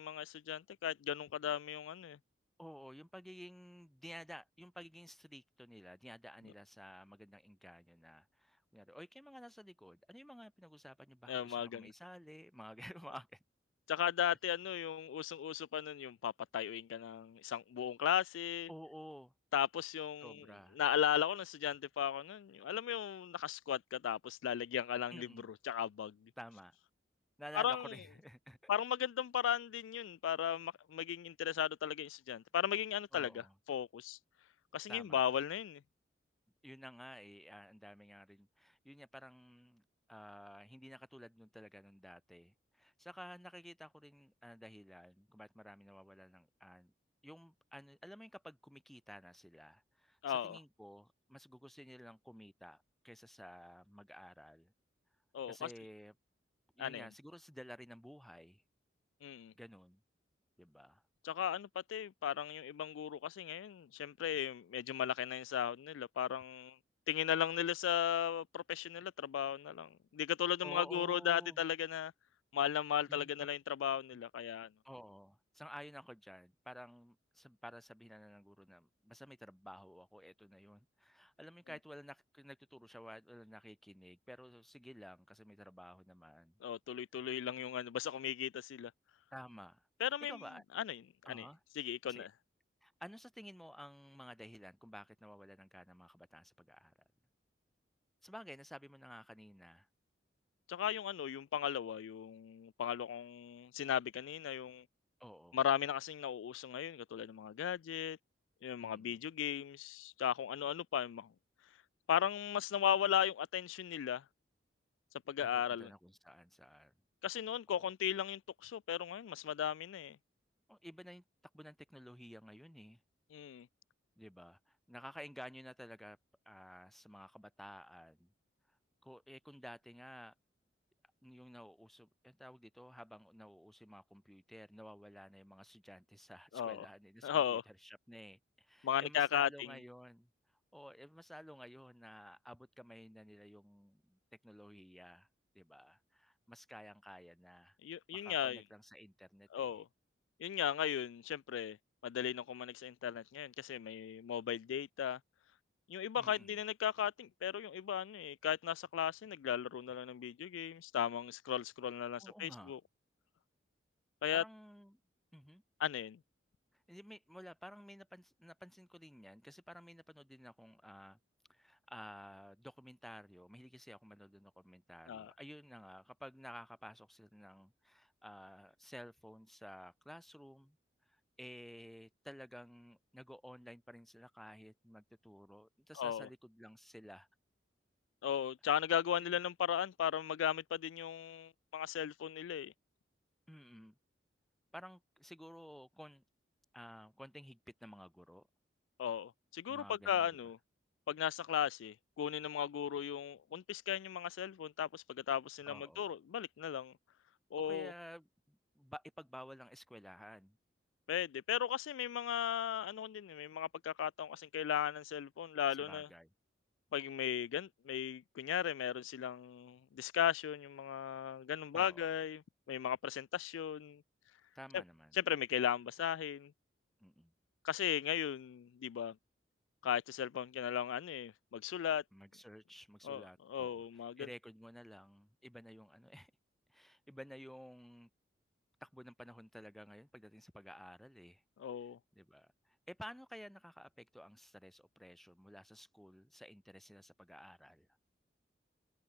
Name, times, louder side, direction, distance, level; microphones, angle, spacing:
voice 1, 0.0-2.2 11.3-11.9 13.9-18.7 19.5-20.4 20.8-25.3 25.6-26.3 27.5-27.8 28.7-34.2 34.7-35.8 50.2-50.6 55.3-55.7 56.8-57.1 59.2-59.5 61.2-66.8 67.1-72.1 72.5-74.7 86.6-88.9 90.0-90.4 90.7-91.5 91.8-92.3 100.7-104.8 105.5-108.2 108.6-111.3 112.1-114.2 115.3-115.9 117.2-120.2 123.3-123.7 136.5-136.9 137.2-137.6 138.8-139.5 147.8-148.6 149.5-149.9 150.4-151.8 152.0-155.2 155.9-162.8 164.2-164.4 165.8-166.2 175.1-175.3 186.0-186.3 188.2-192.7 199.0-200.6 201.1-206.9 207.5-207.9 211.1-216.1 216.9-224.0 224.7-224.8 225.1-226.5 227.6-229.2 229.8-232.0 233.0-234.3 241.6-242.0, left 9 dB, 85° left, 0.3 m, -36 dB
voice 2, 2.6-13.4 18.7-19.3 20.2-20.8 25.1-25.5 26.4-26.8 27.4-28.7 33.1-33.5 34.9-35.2 36.6-39.8 40.1-46.9 47.2-54.7 55.5-56.1 56.8-58.6 59.5-60.0 60.6-61.0 70.6-71.6 73.1-73.5 74.8-86.6 89.3-89.9 90.2-90.6 91.2-91.6 92.1-92.3 92.8-96.9 98.2-99.9 105.2-105.6 108.8-109.2 115.4-116.9 117.7-117.9 120.7-121.2 121.5-123.0 124.2-126.2 126.5-128.3 129.0-130.3 131.2-140.3 140.7-145.3 145.5-147.8 148.1-149.7 156.2-156.6 162.2-162.7 164.3-165.0 165.3-165.6 166.9-171.2 171.5-180.8 181.1-187.3 189.2-189.3 193.5-194.0 194.7-196.2 196.7-198.5 199.7-200.3 205.7-206.1 207.6-210.6 215.8-216.3 221.7-222.1 224.5-225.2 227.0-227.3 232.1-236.3 236.7-238.1 238.8-241.4 241.8-247.9, equal, ahead, 0.7 m, -53 dB
head